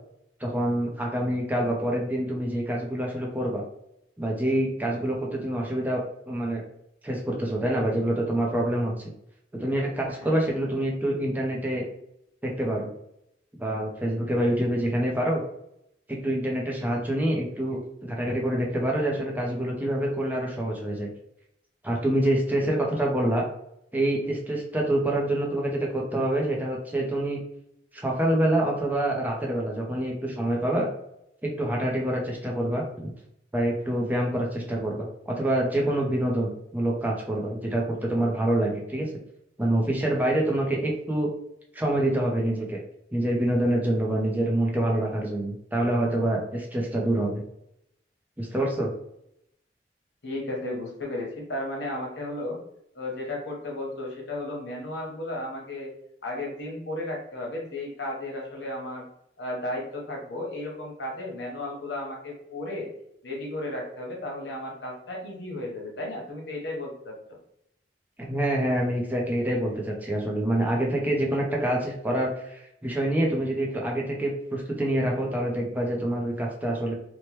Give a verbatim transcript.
তখন আগামীকাল বা পরের দিন তুমি যে কাজগুলো আসলে করবা, বা যেই কাজগুলো করতে তুমি অসুবিধা মানে ফেস করতেছো, তাই না, বা যেগুলোতে তোমার প্রবলেম হচ্ছে, তো তুমি একটা কাজ করবা, সেগুলো তুমি একটু ইন্টারনেটে দেখতে পারো, বা ফেসবুকে বা ইউটিউবে যেখানে পারো, একটু ইন্টারনেটের সাহায্য নিয়ে একটু ঘাটাঘাটি করে দেখতে পারো যে আসলে কাজগুলো কিভাবে করলে আরো সহজ হয়ে যায়। আর তুমি যে স্ট্রেসের কথাটা বললা, এই স্ট্রেসটা দূর করার জন্য তোমাকে যেটা করতে হবে সেটা হচ্ছে তুমি সকালবেলা অথবা রাতের বেলা যখনই একটু সময় পাবা, একটু হাঁটাহাঁটি করার চেষ্টা করবা, বা একটু ব্যায়াম করার চেষ্টা করবা, অথবা যে কোনো বিনোদনমূলক কাজ করবা যেটা করতে তোমার ভালো লাগে, ঠিক আছে। মানে অফিসের বাইরে তোমাকে একটু সময় দিতে হবে নিজেকে, নিজের বিনোদনের জন্য বা নিজের মনকে ভালো রাখার জন্য, তাহলে হয়তো বা স্ট্রেসটা দূর হবে। বুঝতে পারছো? ঠিক আছে, বুঝতে পেরেছি। তার মানে আমাকে হলো আহ, যেটা করতে বলছো সেটা হলো ম্যানুয়াল গুলো আমাকে আগের দিন করে রাখতে হবে, যেই কাজের আসলে আমার আহ, দায়িত্ব থাকবো এইরকম কাজের ম্যানুয়াল গুলো আমাকে পড়ে রেডি করে রাখতে হবে, তাহলে আমার কাজটা ইজি হয়ে যাবে, তাই না? তুমি তো এটাই বলতে চাচ্ছো। হ্যাঁ, হ্যাঁ, আমি এক্স্যাক্টলি এটাই বলতে চাচ্ছি আসলে, মানে আগে থেকে যে কোনো একটা কাজ করার বিষয় নিয়ে তুমি যদি একটু আগে থেকে প্রস্তুতি নিয়ে রাখো, তাহলে দেখবা যে তোমার ওই কাজটা আসলে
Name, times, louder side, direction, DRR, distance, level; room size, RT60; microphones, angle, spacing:
voice 1, 0.4-3.6 4.2-6.6 7.0-8.9 9.5-11.8 12.4-12.9 13.5-15.4 16.1-21.1 21.8-23.4 23.9-27.4 27.9-30.9 31.4-33.1 33.5-39.1 39.6-41.3 41.7-42.8 43.1-47.4 48.4-48.9 68.2-76.9, right 1 dB, 10° right, -2 dB, 0.5 m, -26 dB
voice 2, 50.2-52.6 52.9-55.9 56.2-59.0 59.4-62.9 63.2-67.2, left 1 dB, 85° left, -1 dB, 0.9 m, -34 dB
2.9 x 2.1 x 3.1 m, 0.76 s
head